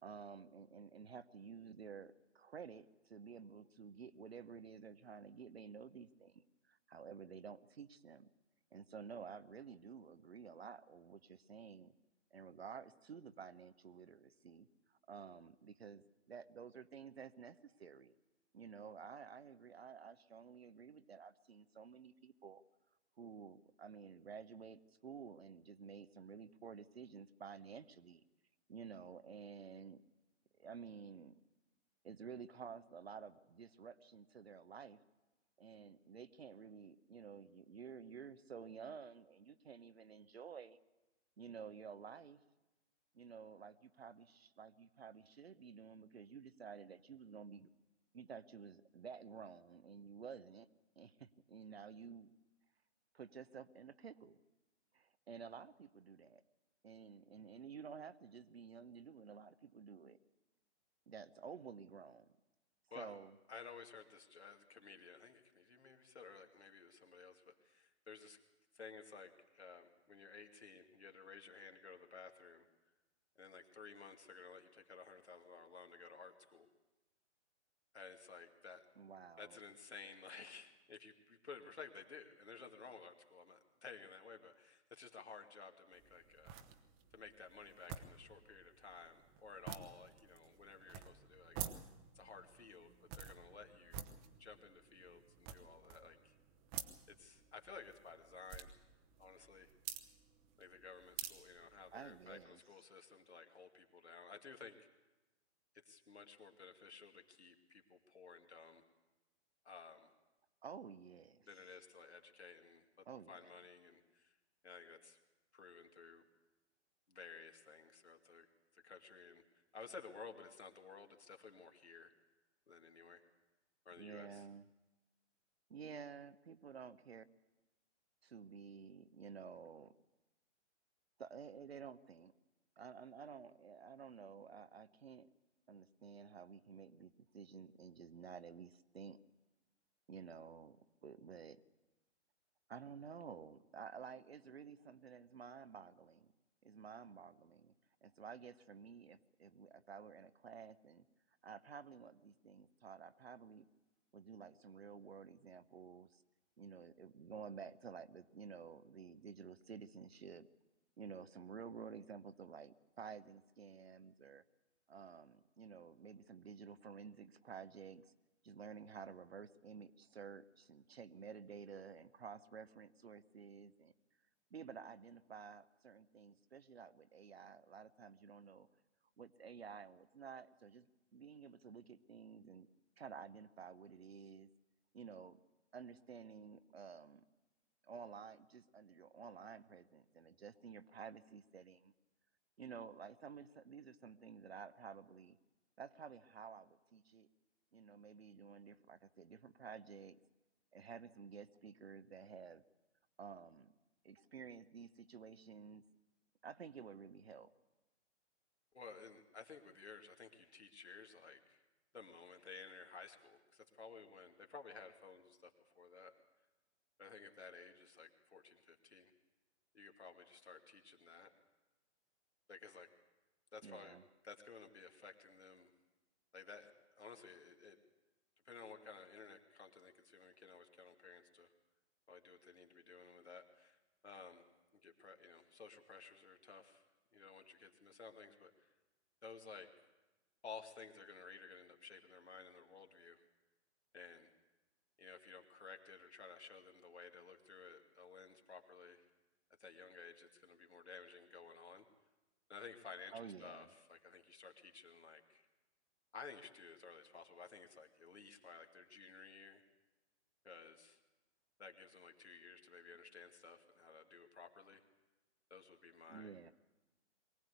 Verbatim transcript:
um, and, and, and have to use their credit to be able to get whatever it is they're trying to get. They know these things. However, they don't teach them. And so, no, I really do agree a lot with what you're saying in regards to the financial literacy, um, because that those are things that's necessary. You know, I, I agree. I, I strongly agree with that. I've seen so many people who, I mean, graduated school and just made some really poor decisions financially, you know, and I mean, it's really caused a lot of disruption to their life, and they can't really, you know, you- you're you're so young and you can't even enjoy, you know, your life, you know, like you probably sh- like you probably should be doing, because you decided that you was gonna be, you thought you was that grown and you wasn't, and now you put yourself in a pickle. And a lot of people do that. And, and and you don't have to just be young to do it. A lot of people do it. That's overly grown. Well, So, I'd always heard this uh, comedian, I think a comedian maybe said, or like maybe it was somebody else, but there's this thing, it's like um, when you're eighteen, you had to raise your hand to go to the bathroom, and in like three months, they're going to let you take out a one hundred thousand dollars loan to go to art school. And it's like that, that's an wow. insane, like, if you, you put it in perspective, they do. And there's nothing wrong with art school, I'm not taking it that way, but that's just a hard job to make, like, uh, to make that money back in a short period of time, or at all, like, you know, whenever you're supposed to do it. Like, it's a hard field, but they're going to let you jump into fields and do all that. Like, it's, I feel like it's by design, honestly. Like the government school, you know, how I they're making the school guess. system to, like, hold people down. I do think it's much more beneficial to keep people poor and dumb um, Oh, than it is yes. to like educate and let them Oh, find yeah. money. And you know, I think that's proven through various things throughout the, the country. And I would say the world, but it's not the world. It's definitely more here than anywhere, or in the U S. Yeah. Yeah. People don't care to be, you know, th- they they don't think. I, I I don't I don't know. I, I can't understand how we can make these decisions and just not at least think, you know. But, but I don't know. I, like it's really something that's mind-boggling. It's mind-boggling. And so I guess for me, if if we- if I were in a class and I probably want these things taught, I probably would do like some real world examples. You know, if- going back to like the you know the digital citizenship. You know, some real world examples of like phishing scams, or um, you know maybe some digital forensics projects. Just learning how to reverse image search and check metadata and cross reference sources and be able to identify certain things, especially like with A I. A lot of times you don't know what's A I and what's not. So just being able to look at things and try to identify what it is, you know, understanding um, online, just under your online presence and adjusting your privacy settings. You know, like some of the- these are some things that I probably, that's probably how I would teach it. You know, maybe doing different, like I said, different projects and having some guest speakers that have um, experienced these situations. I think it would really help. Well, and I think with yours, I think you teach yours like the moment they enter high school, because that's probably when they probably had phones and stuff before that. But I think at that age, it's like fourteen, fifteen, you could probably just start teaching that. Because like that's probably Yeah. that's going to be affecting them like that. Honestly, it, it depending on what kind of internet content they consume, you can't always count on parents to probably do what they need to be doing with that. Um, get pre- you know, social pressures are tough. You don't want your kids to miss out on things, but those like false things they're going to read are going to end up shaping their mind and their worldview. And you know, if you don't correct it or try to show them the way to look through it, a lens properly at that young age, it's going to be more damaging going on. And I think Oh financial yeah. stuff, like I think you start teaching like, I think you should do it as early as possible, but I think it's like at least by like their junior year, because that gives them like two years to maybe understand stuff and how to do it properly. Those would be my Yeah.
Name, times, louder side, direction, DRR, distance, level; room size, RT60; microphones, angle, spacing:
voice 1, 0.0-6.4 6.7-8.3 8.7-11.9 12.3-18.1 18.5-22.6 23.2-28.2 28.7-30.0 30.6-31.4 32.0-35.0 35.6-40.8 41.4-42.4 43.1-47.7 48.1-50.7 51.0-52.3 53.1-54.4 54.9-56.4 56.8-60.2 61.1-62.3 62.9-63.4 79.0-79.6 101.9-102.6 110.6-111.5 113.1-113.5 124.0-124.7 125.7-127.2 128.2-129.9 131.2-132.3 132.8-135.3 135.7-139.2 140.1-141.6 142.7-146.3 146.6-147.7 148.0-151.1 151.4-153.6 154.1-156.2 156.6-160.5 161.0-164.4 164.9-168.1 168.4-173.9 174.5-178.7 179.2-180.9 181.1-182.7 183.0-184.5 184.9-185.4 185.7-187.2 187.8-191.9 192.6-195.4 195.8-197.3 197.7-200.2 200.7-202.6 203.2-203.7 204.0-205.8 206.4-207.5 223.6-224.0 253.1-253.7 266.1-266.5, right 6 dB, 60° right, 14 dB, 1.0 m, -53 dB
voice 2, 63.5-68.4 68.7-72.7 73.4-76.7 77.9-78.9 79.4-86.6 87.1-91.9 92.1-94.0 94.4-96.4 97.1-98.8 99.2-99.7 100.6-104.9 105.7-108.8 109.6-110.1 111.5-114.4 114.6-115.2 115.5-116.2 117.1-122.1 122.7-123.2 123.8-124.5 208.7-211.7 211.9-216.2 217.0-219.1 219.7-221.3 222.5-222.9 223.5-224.0 224.2-225.7 226.3-227.8 228.4-231.5 232.1-234.4 234.7-236.9 237.1-238.7 239.2-239.7 240.4-243.2 243.9-244.3 245.0-249.1 249.6-251.8 252.5-255.5 256.1-259.6 260.4-261.0 261.6-264.8 265.5-266.4, left 5 dB, 70° left, 4 dB, 2.4 m, -55 dB
sound 1, 85.9-102.4, right 8 dB, 20° right, 1.0 m, -51 dB
23.0 x 17.0 x 8.3 m, 1.1 s
figure-of-eight pair, 130°, 35 cm